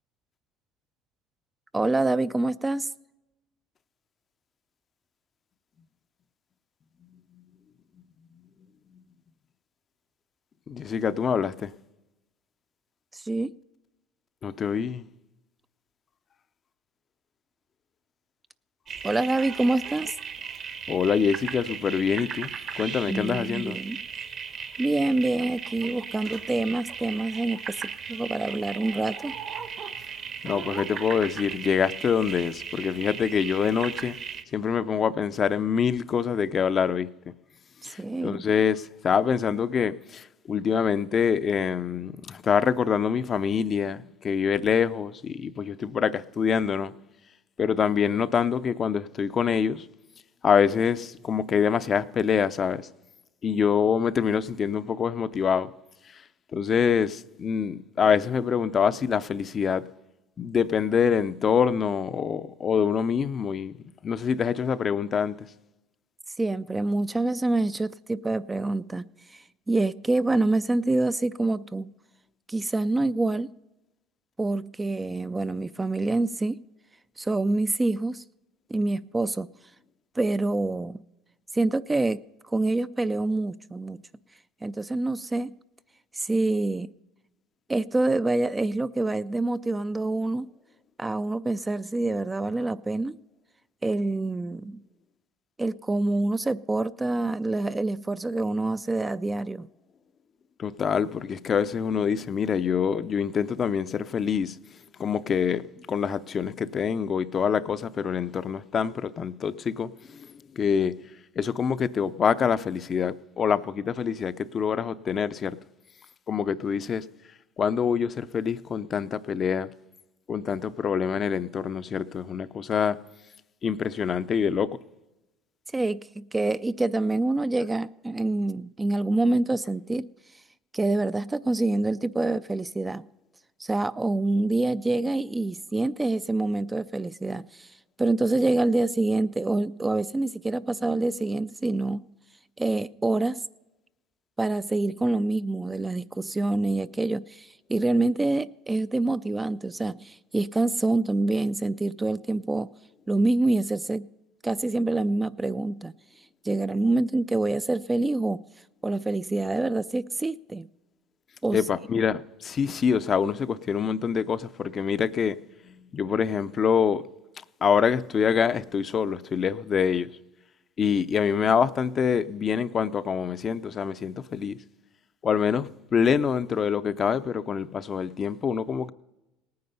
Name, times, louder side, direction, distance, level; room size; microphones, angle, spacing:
voice 1, 1.7-2.9 13.1-13.5 19.0-20.1 23.1-24.0 24.8-29.3 37.8-38.5 66.4-71.9 72.5-73.5 74.4-76.6 77.2-78.2 78.7-79.5 80.2-81.0 81.5-82.2 82.5-84.0 84.6-85.5 86.1-86.9 87.7-90.5 91.0-93.2 93.8-94.8 95.6-99.7 125.7-130.1 130.7-133.1 133.6-137.7 138.0-142.0 142.6-143.4 144.4-152.7 153.1-154.1 154.4-155.9 156.4-158.4 158.8-160.7 161.4-161.6, right 2 dB, 15° right, 0.4 m, -26 dB
voice 2, 10.7-11.7 14.4-15.1 20.9-23.8 30.4-34.2 34.5-37.3 37.8-46.9 47.6-49.9 50.4-52.9 53.4-55.7 56.5-59.9 60.4-63.7 64.0-65.5 100.6-104.6 105.0-110.3 110.5-110.9 111.4-115.6 116.3-117.0 117.6-119.7 120.3-123.0 123.6-124.8 161.5-165.4 165.7-167.0 167.6-170.1 170.8-174.6 175.2-178.9, left 7 dB, 35° left, 0.5 m, -25 dB
sound 1, 18.9-34.4, right 7 dB, 45° right, 1.1 m, -37 dB
18.0 x 9.5 x 5.4 m
supercardioid pair, 90°, 0 cm